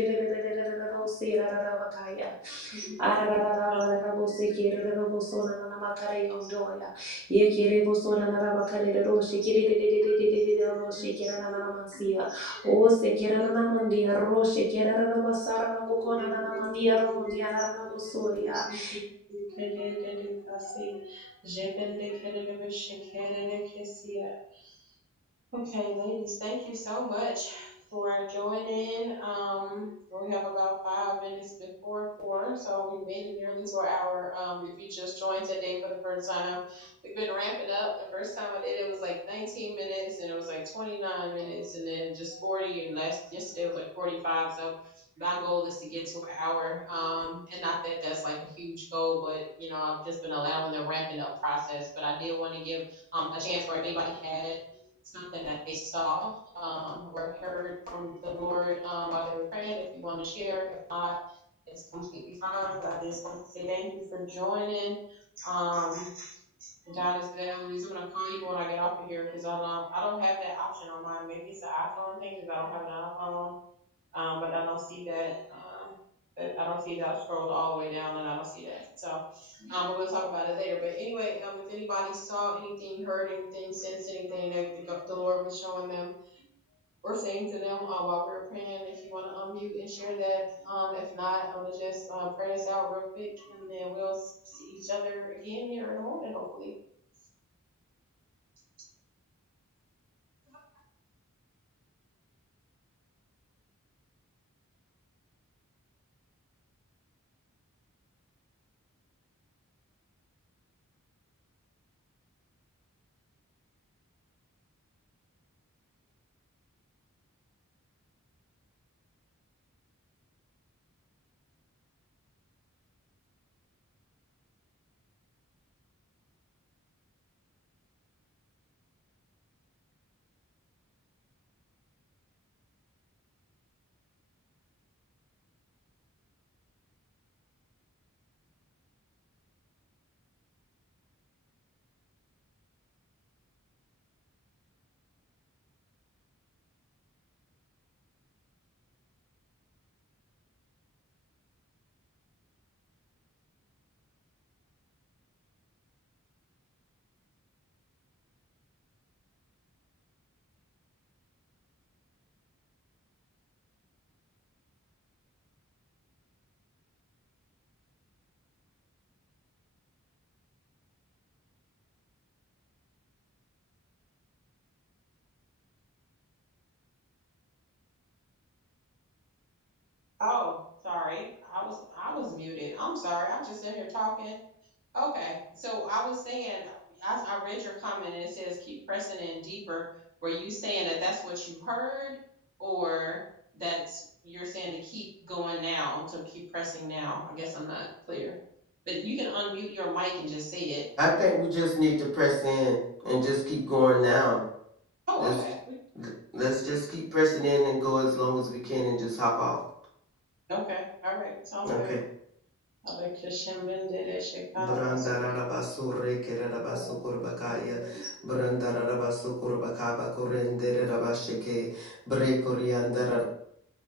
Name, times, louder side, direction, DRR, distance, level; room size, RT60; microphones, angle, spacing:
voice 1, 0.0-19.0, equal, 15° right, -9 dB, 0.6 m, -27 dB
voice 2, 2.7-3.8 4.2-5.1 5.8-5.9 6.4-6.5 8.3-8.4 8.7-8.8 9.4-9.5 10.1-10.4 10.6-12.7 13.2-13.5 13.9-14.0 15.9-19.0 19.3-24.7 25.5-44.7 45.2-54.8 55.1-61.2 61.7-65.0 65.4-73.5 74.1-76.0 76.4-86.5 87.0-96.7 180.2-180.6 180.8-184.4 184.9-189.8 190.2-192.2 192.6-193.2 193.5-198.3 198.9-200.9 205.1-205.7 210.5-212.0 212.8-215.5 216.6-218.4, left 1 dB, 40° right, -6 dB, 1.0 m, -34 dB
voice 3, 201.0-204.4 205.2-205.3 206.0-209.6 211.6-212.0 214.5-217.8 218.2-223.2, left 1 dB, ahead, -10 dB, 1.0 m, -28 dB
2.4 x 2.0 x 2.5 m, 0.67 s
head